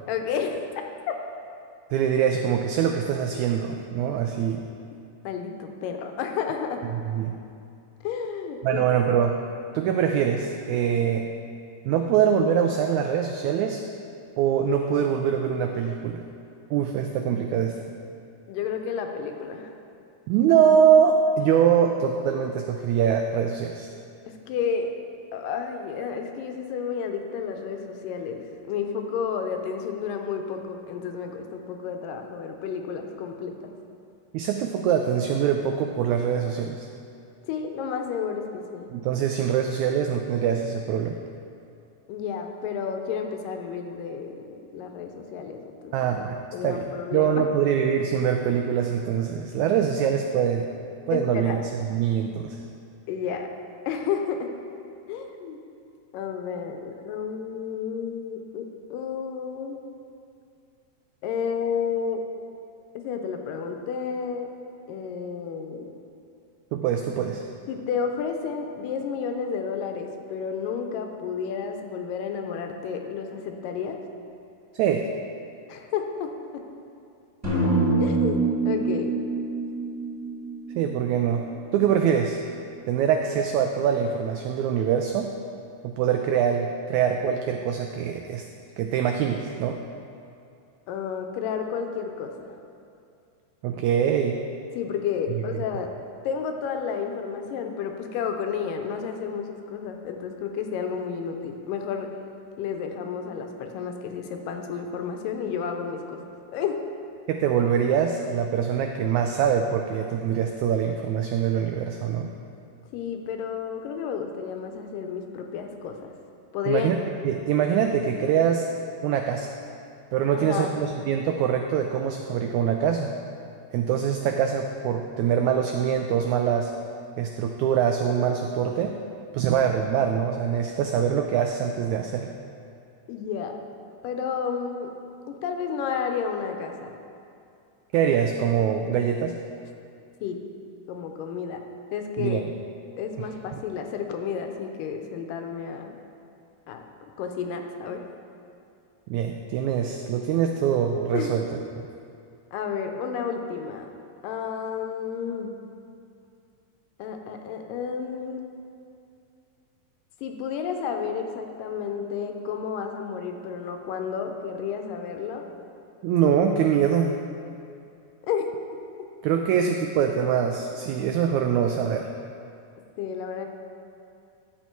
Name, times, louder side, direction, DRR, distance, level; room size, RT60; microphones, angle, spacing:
voice 1, 0.1-0.7 5.2-6.8 8.0-8.8 18.5-19.7 24.3-24.9 25.3-33.7 37.4-38.9 42.1-46.0 46.5-47.5 51.1-51.6 53.1-53.5 53.9-54.5 55.1-55.6 56.1-59.8 61.2-62.2 63.0-64.5 64.9-66.0 67.7-74.0 75.7-76.6 78.0-78.4 78.6-79.2 90.9-92.5 94.8-95.9 96.2-102.1 102.6-106.2 106.5-106.8 112.9-116.1 116.5-116.9 120.3-120.7 133.1-133.6 134.0-134.9 135.3-137.0 140.2-140.4 140.9-141.6 141.9-142.5 143.0-146.0 146.7-146.8 147.2-148.0 151.1-151.3 152.5-153.9 154.2-155.6 157.0-158.5 160.2-165.5 168.3-168.5 173.0-173.5, left 6 dB, 85° left, 5 dB, 2.4 m, -31 dB
voice 2, 1.9-4.6 7.1-7.3 8.6-9.4 9.7-11.3 11.8-13.8 14.4-16.2 16.7-17.8 20.3-23.9 34.3-36.9 38.9-41.2 45.9-46.4 46.6-46.9 47.1-50.7 51.1-51.5 51.9-52.6 66.7-67.4 74.7-75.1 80.8-81.5 81.7-82.4 82.9-85.3 85.8-88.4 88.8-89.8 93.6-94.4 107.3-112.3 116.7-116.9 117.2-118.7 119.0-119.5 120.1-123.1 123.7-126.7 127.2-128.9 129.3-132.3 137.9-139.3 142.2-142.4 149.1-151.4 151.8-151.9 166.0-167.1 169.2-172.1, right 8 dB, 90° right, 4 dB, 1.6 m, -23 dB
sound 1, 77.4-81.6, right 3 dB, 10° right, 1.1 m, -26 dB
11.0 x 7.2 x 4.5 m, 2.5 s
omnidirectional pair, 3.9 m